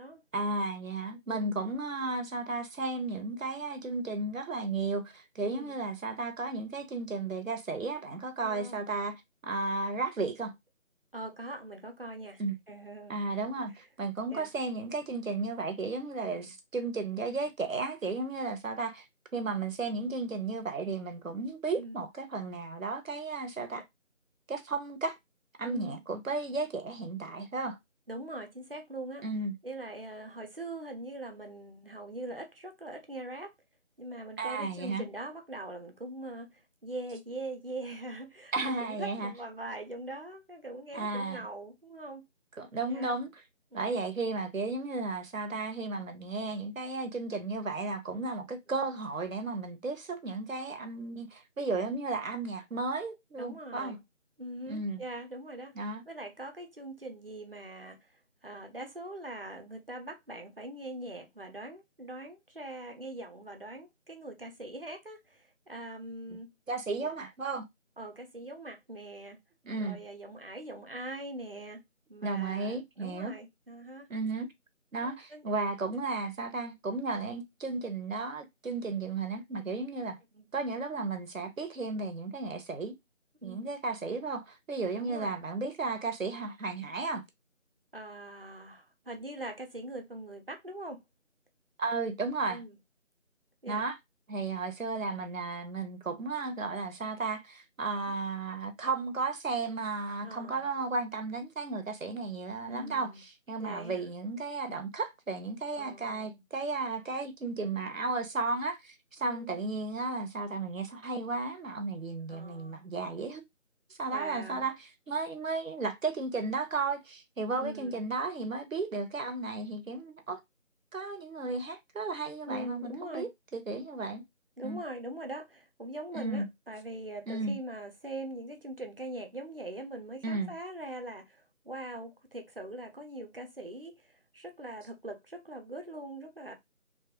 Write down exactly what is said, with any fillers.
À, vậy hả? Mình cũng, ơ, sao ta, xem những cái, a, chương trình rất là nhiều, kiểu, giống như là, sao ta, có những cái chương trình về ca sĩ á, bạn có coi, Ờ. sao ta, à, Rap Việt hông? Ờ, có, mình có coi nha. Ừm. À. À, đúng rồi, mình cũng có Yeah. xem những cái chương trình như vậy, kiểu, giống như là, s chương trình cho giới trẻ, kiểu, giống như là, sao ta, khi mà mình xem những chương trình như vậy thì mình cũng biết Ừm. một cái phần nào đó cái, a, sao ta, cái phong cách âm Ừm. nhạc của với giới trẻ hiện tại, phải hông? Đúng rồi, chính xác luôn á. Ừm. Với lại, ờ, hồi xưa hình như là mình hầu như là ít rất là ít nghe Rap, nhưng mà mình coi À, cái vậy chương hả? trình đó bắt đầu là mình cũng, ơ, yeah, yeah, yeah, mình À, cũng thích vậy một hả? vài bài trong đó, cái cũng nghe nó cũng À. ngầu, đúng hông? C đúng, Yeah. đúng. Bởi Ừm. vậy khi mà, kiểu, giống như là, sao ta, khi mà mình nghe những cái, a, chương trình như vậy là cũng là một cái cơ hội để mà mình tiếp xúc những cái âm ví dụ giống như là âm nhạc mới Đúng luôn, phải hông? rồi. Ừm hứm, Ừm. yeah, đúng rồi đó. Đó. Với lại có cái chương trình gì mà, ờ, đa số là người ta bắt bạn phải nghe nhạc và đoán đoán ra nghe giọng và đoán cái người ca sĩ hát á. Ờm. Ca sĩ giấu mặt, phải hông? Ờ, ca sĩ giấu mặt nè, Ừm. rồi, à, giọng ải giọng ai nè, Đồng mà ý, đúng hiểu. rồi, à há. Ừm hứm. Đó, và cũng là, sao ta, cũng nhờ cái chương trình đó, chương trình truyền hình á, mà, kiểu, giống như là, có những lúc là mình sẽ biết thêm về những cái nghệ sĩ, những Ừm. cái ca sĩ, phải hông? Ví dụ giống Đúng như rồi. là bạn biết, a, ca sĩ H Hoàng Hải hông? Ờ, hình như là ca sĩ người v người Bắc, đúng hông? Ừ, đúng rồi. Ừm. Yeah. Đó, thì hồi xưa là mình, à, mình cũng, a, gọi là, sao ta, ờ, không có xem, a, không Ờ. có quan tâm đến cái người ca sĩ này nhiều l lắm đâu, Ừm, nhưng mà vậy vì hả? những cái, a, đoạn khích về những cái, Ờ. a, cai cái, a, cái chương trình mà Our Song á, xong tự Ừm. nhiên á là, sao ta, mình nghe sao hay quá mà ông này nhìn Ờ. dạo này mặt dài dễ thương. Sau đó là, sao Wow! ta, mới mới lật cái chương trình đó coi, thì vô cái chương Ừm. trình đó thì mới biết được cái ông này thì, kiểu, ủa, có những người hát rất là hay như vậy mà Ừm, mình đúng không biết, rồi. kiểu, kiểu như vậy. Đúng Ừm. rồi, đúng rồi đó, cũng giống mình á, Ừm. tại vì, à, từ khi Ừm. mà xem những cái chương trình ca nhạc giống vậy á, mình mới khám Ừm. phá ra là, wow, thiệt sự là có nhiều ca sĩ rất là thực lực, rất là good luôn, rất là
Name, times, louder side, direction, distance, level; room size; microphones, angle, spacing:
voice 1, 0.3-9.2 9.4-10.5 12.4-12.5 13.1-19.0 19.3-23.8 24.5-25.2 25.6-27.8 29.2-29.5 34.4-35.1 38.5-39.3 40.9-41.4 42.6-43.3 43.7-54.0 54.7-55.0 55.8-56.0 66.3-66.4 66.7-67.6 69.6-70.0 72.2-73.3 74.1-74.5 74.9-80.2 80.5-82.9 83.4-87.2 91.8-92.6 93.7-94.0 94.3-103.1 103.5-113.4 113.9-120.4 120.9-124.2 124.6-124.8 126.1-126.4 127.3-127.6 130.2-130.5, right 3 dB, 85° right, 1.0 m, -34 dB
voice 2, 1.3-1.7 5.4-5.8 8.4-8.9 11.1-12.4 12.7-13.2 14.3-14.5 16.2-16.5 21.7-22.0 25.6-26.0 28.1-29.2 29.6-33.5 34.0-42.3 42.9-43.2 43.7-44.0 53.4-54.0 54.4-55.7 56.1-66.5 67.0-67.1 68.0-69.4 69.8-71.8 72.1-74.1 75.0-75.5 75.9-76.0 80.3-80.5 83.4-83.7 84.9-85.4 87.9-91.0 92.5-92.8 93.6-93.9 98.1-98.2 100.2-100.6 102.7-103.2 103.6-104.1 105.8-106.4 109.2-109.6 112.3-112.9 114.1-114.6 117.5-118.0 122.4-123.3 124.6-136.5, right 1 dB, 45° right, 0.8 m, -42 dB
2.9 x 2.3 x 2.8 m
figure-of-eight pair, 175°, 39 cm